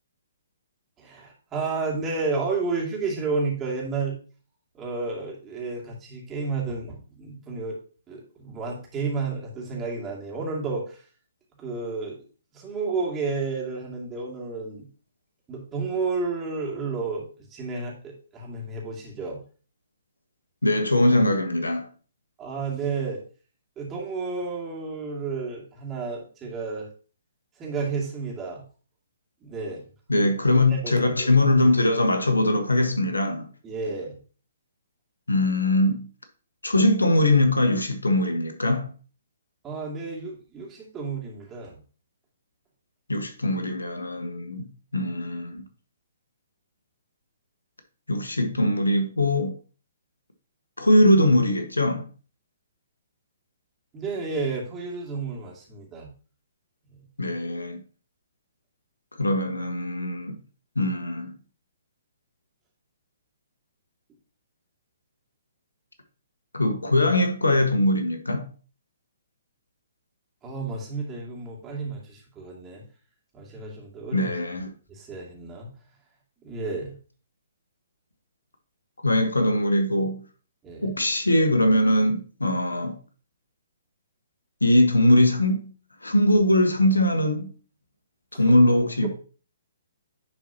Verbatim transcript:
아, 네. 아이고, 휴게실에 오니까 옛날 어, 에 같이 게임하던 분이 어, 뭐, 게임하던 생각이 나네요. 오늘도 그 스무고개를 하는데 오늘은 동물로 진행 한번 해보시죠. 네, 좋은 생각입니다. 아, 네. 그 동물을 하나 제가 생각했습니다. 네. 네, 질문해 그러면 제가 보시죠. 질문을 좀 드려서 맞춰보도록 하겠습니다. 예. 음, 초식 동물입니까? 육식 동물입니까? 아, 네. 육, 육식 동물입니다. 육식 동물이면, 음, 육식 동물이고, 포유류 동물이겠죠? 네, 예, 포유류 동물 맞습니다. 네, 그러면은, 음, 그 고양이과의 동물입니까? 아, 맞습니다. 이거 뭐 빨리 맞추실 것 같네. 아, 제가 좀 더 어려운 거 네, 했어야 했나? 예, 고양이과 동물이고, 예. 혹시 그러면은, 어, 이 동물이 상, 한국을 상징하는 동물로 혹시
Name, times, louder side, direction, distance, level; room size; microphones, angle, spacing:
voice 1, 1.0-4.2 4.7-7.8 8.1-11.0 11.6-12.2 12.5-14.9 15.5-19.4 22.4-23.2 23.8-26.9 27.6-28.6 29.4-29.8 30.1-31.3 33.6-34.2 39.6-41.8 53.9-56.1 56.9-57.0 70.4-72.8 73.3-74.3 74.9-75.7 76.4-76.9 80.6-81.0 88.4-88.6 89.0-89.1, right 4 dB, 20° right, 2.4 m, -31 dB
voice 2, 20.6-21.9 30.1-33.5 35.3-36.1 36.6-38.9 43.1-45.6 48.1-49.6 50.8-52.1 57.2-57.8 59.2-60.3 60.7-61.3 66.5-68.5 74.1-74.7 79.0-80.2 80.8-82.9 84.6-85.7 86.0-87.5 88.3-89.1, left 1 dB, 90° left, 1.3 m, -21 dB
10.5 x 4.5 x 2.9 m
figure-of-eight pair, 130°, 0 cm